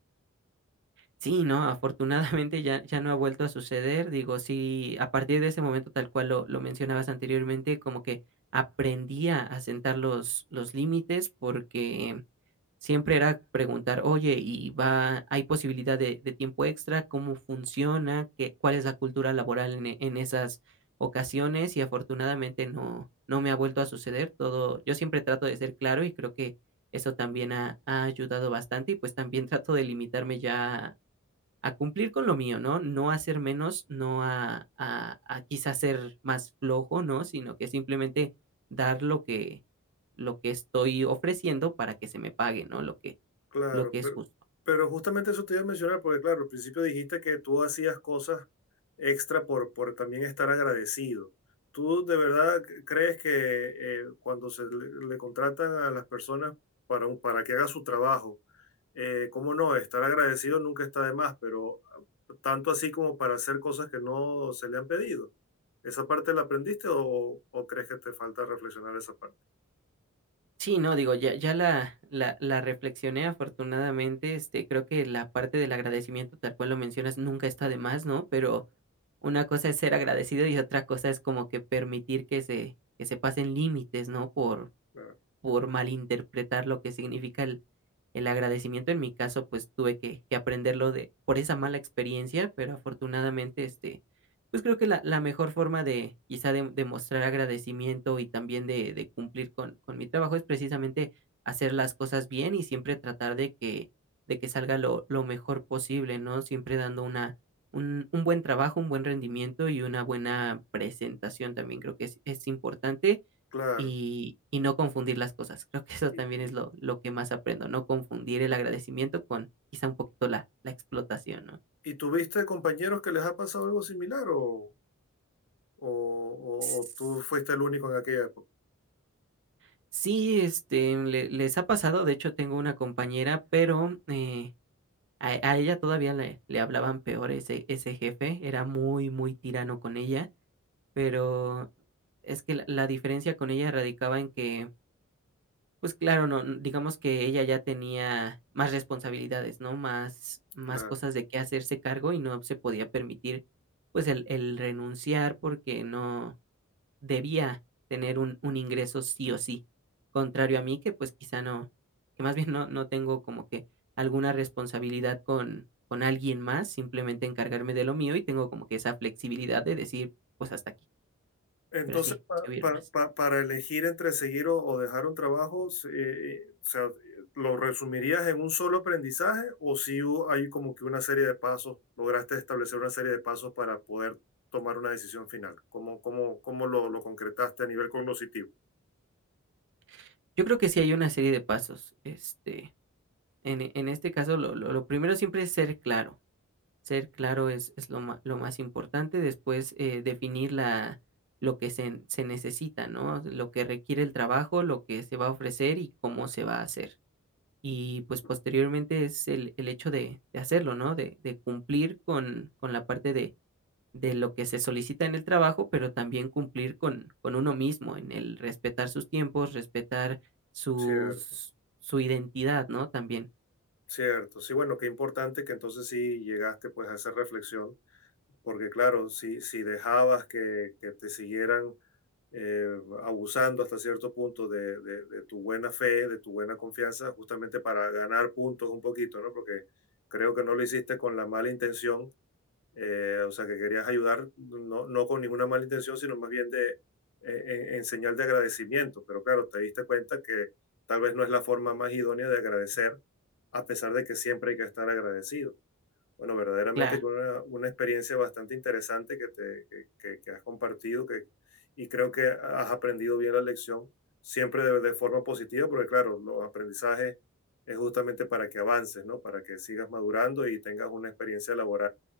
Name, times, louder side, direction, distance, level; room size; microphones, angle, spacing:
voice 1, 1.2-8.2 8.5-12.2 12.8-20.6 21.0-26.5 26.9-30.9 31.6-38.3 38.7-39.6 40.2-43.1 43.7-44.0 70.6-78.6 79.2-82.7 83.1-84.7 85.4-87.6 88.1-94.0 94.5-101.1 101.5-103.8 104.3-107.3 107.7-113.2 113.8-115.6 115.9-119.5 119.8-119.9 120.2-121.6 126.6-126.8 129.9-134.5 135.2-140.3 141.0-141.7 142.2-144.7 145.8-153.4 153.9-156.3 157.0-157.6 157.9-159.6 160.1-161.7 162.2-163.6 164.0-165.6 165.9-170.1 170.4-170.6 171.9-172.0 172.5-172.7 189.9-190.1 190.4-191.8 192.0-192.2 192.5-192.7 193.4-196.1 196.9-200.9 201.4-206.9 207.6-213.3 213.9-219.6 219.9-220.2 220.6-221.1 221.9-223.3 256.8-257.0, right 4 dB, 60° right, 0.6 m, -30 dB
voice 2, 43.5-44.2 44.7-48.4 49.0-51.3 51.7-56.5 56.9-58.3 59.0-62.0 62.4-65.3 65.8-69.1 85.0-85.1 113.5-113.9 121.8-124.7 125.8-128.3 150.7-150.9 171.7-184.1 184.5-188.5 220.9-221.1 223.9-227.7 228.4-231.7 232.3-239.6 240.1-242.1 242.8-246.7 247.2-250.5 250.9-253.0 253.5-255.5 256.2-261.2 261.8-263.9 264.3-267.1 267.7-271.9, left 4 dB, 75° left, 0.6 m, -30 dB
2.4 x 2.2 x 2.4 m
head